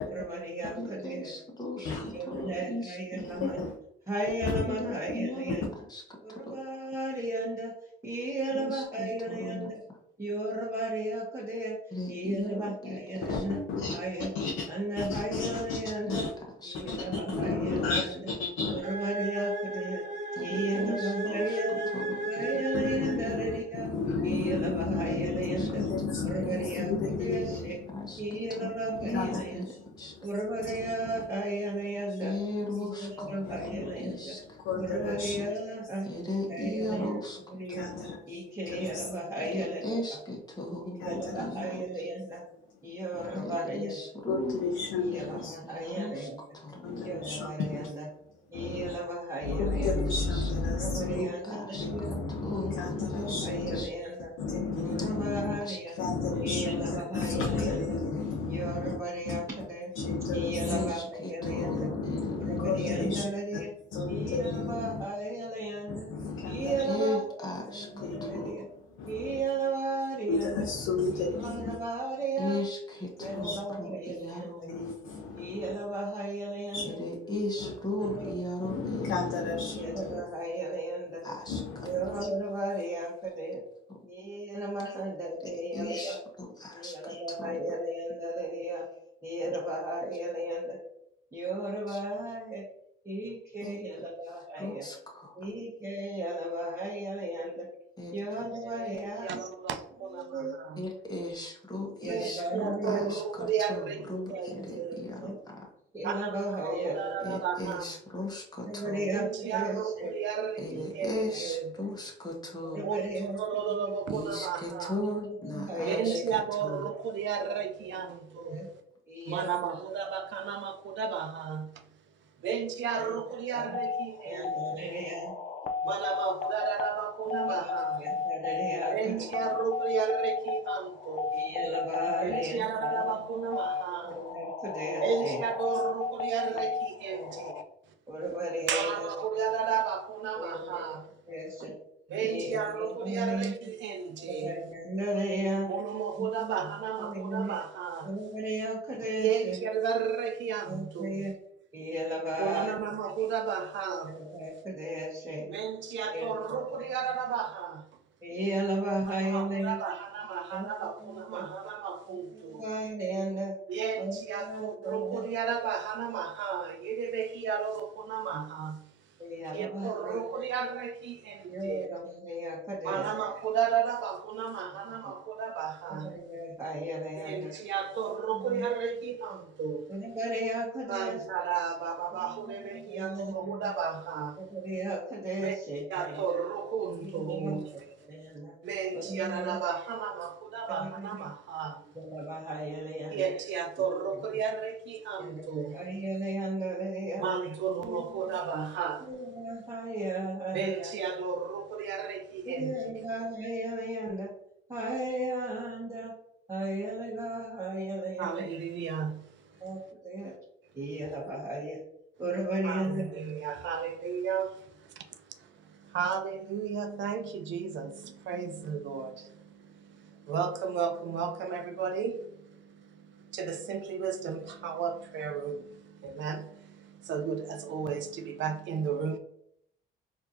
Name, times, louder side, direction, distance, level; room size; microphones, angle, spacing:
voice 1, 0.1-1.3 1.8-3.6 4.1-5.7 6.2-7.7 8.0-9.8 10.2-11.8 12.1-13.6 13.9-14.3 14.7-16.3 16.6-18.3 18.7-20.0 20.4-21.9 22.3-23.9 24.2-25.8 26.2-27.8 28.2-29.7 30.2-32.3 32.8-34.3 34.7-36.1 36.5-37.2 37.5-37.9 38.3-40.0 40.9-42.4 42.8-44.0 45.0-46.4 47.0-48.1 48.5-50.1 50.7-52.2 53.1-54.3 54.8-56.0 56.4-58.0 58.4-59.9 60.3-61.9 62.4-63.7 64.1-66.1 66.4-67.4 67.7-68.7 69.1-70.7 71.1-72.6 73.2-74.7 75.4-76.9 78.1-78.3 79.8-81.2 81.8-83.6 84.0-86.2 86.7-88.9 89.2-90.8 91.3-92.6 93.0-94.8 95.4-97.7 98.1-99.4 100.0-100.6 102.0-103.1 104.3-104.6 105.2-105.3 105.9-107.2 108.7-110.1 110.7-110.8 111.4-111.5 111.8-111.9 112.6-113.4 115.0-116.2 118.4-118.7 119.1-119.6 123.0-123.1 123.5-123.8 124.3-125.3 127.5-129.3 131.3-133.2 134.0-135.4 136.5-136.7 137.1-137.4 138.1-139.1 140.4-140.9 141.3-141.7 142.2-143.5 144.2-145.7 146.2-146.5 147.0-147.5 148.0-149.6 150.7-151.3 151.7-152.7 154.0-155.5 156.1-156.8 158.2-159.8 160.5-161.5 162.3-163.6 164.0-165.2 169.2-170.2 171.5-173.1 176.0-177.5 178.3-178.9 179.9-181.2 182.1-182.4 182.7-183.7 184.4-186.2 187.0-187.6 188.1-188.5 188.9-189.6 190.7-191.1 191.9-193.3 195.2-195.4 195.7-197.3 197.8-198.3 199.1-200.9 202.4-204.3 204.7-206.1 206.5-208.5 209.6-210.3 210.7-211.8 212.2-213.1, right 1 dB, 15° right, 1.2 m, -35 dB
voice 2, 0.6-3.4 4.7-5.6 5.9-6.0 6.3-6.6 8.5-10.0 11.9-13.4 13.8-14.0 16.0-16.2 16.6-17.5 18.0-18.1 20.4-22.6 23.0-23.2 25.6-25.7 26.4-26.8 27.9-28.2 28.5-28.7 29.0-29.6 30.0-30.2 32.2-33.4 33.7-34.6 36.0-38.1 39.4-41.9 43.3-44.6 45.6-47.1 49.8-49.9 50.3-50.5 51.1-53.4 53.7-53.9 55.0-55.1 55.5-56.0 60.6-62.9 66.8-68.7 72.4-74.8 76.8-79.8 81.2-81.9 84.8-85.0 85.4-87.6 91.9-92.0 93.6-93.8 94.6-95.6 98.0-98.2 100.8-105.7 107.2-109.2 110.6-112.9 114.1-116.9, left 1 dB, 20° left, 1.1 m, -37 dB
voice 3, 3.2-3.8 4.4-4.6 5.5-5.6 13.3-14.0 14.3-14.7 15.0-16.3 16.9-18.8 22.7-28.3 28.9-29.4 30.1-30.3 30.6-31.3 33.4-33.9 34.6-35.5 37.7-38.4 38.7-39.1 41.0-41.5 43.1-43.3 44.3-45.6 46.8-47.9 48.5-48.9 49.4-51.2 51.7-53.9 54.4-55.6 56.0-59.0 59.3-59.4 60.0-60.9 61.4-63.3 63.5-63.6 63.9-65.0 65.9-66.9 68.0-68.5 69.0-69.4 70.3-71.8 73.2-73.6 74.7-75.7 76.7-76.8 77.6-77.7 78.1-78.3 78.6-80.2 81.5-82.3, left 4 dB, 85° left, 0.6 m, -33 dB
sound 1, 18.8-23.7, right 1 dB, 40° right, 0.8 m, -34 dB
voice 4, 98.6-100.8 102.1-105.0 106.0-107.9 109.0-111.7 112.8-115.0 115.9-118.7 119.3-121.9 122.4-124.9 125.8-128.1 128.9-131.4 132.2-134.2 135.0-137.5 138.7-141.1 142.1-144.5 145.7-148.1 149.2-151.3 152.4-154.2 155.5-157.9 159.0-162.7 163.7-168.8 169.5-171.9 172.8-176.1 177.2-179.9 180.9-184.4 185.4-185.6 185.9-187.7 188.6-191.9 193.1-195.8 197.2-199.1 200.5-202.9 208.2-209.6 212.6-229.2, right 7 dB, 70° right, 0.4 m, -34 dB
sound 2, 123.6-137.6, left 5 dB, 40° left, 0.4 m, -33 dB
4.3 x 2.7 x 2.6 m
cardioid pair, 90°, 20 cm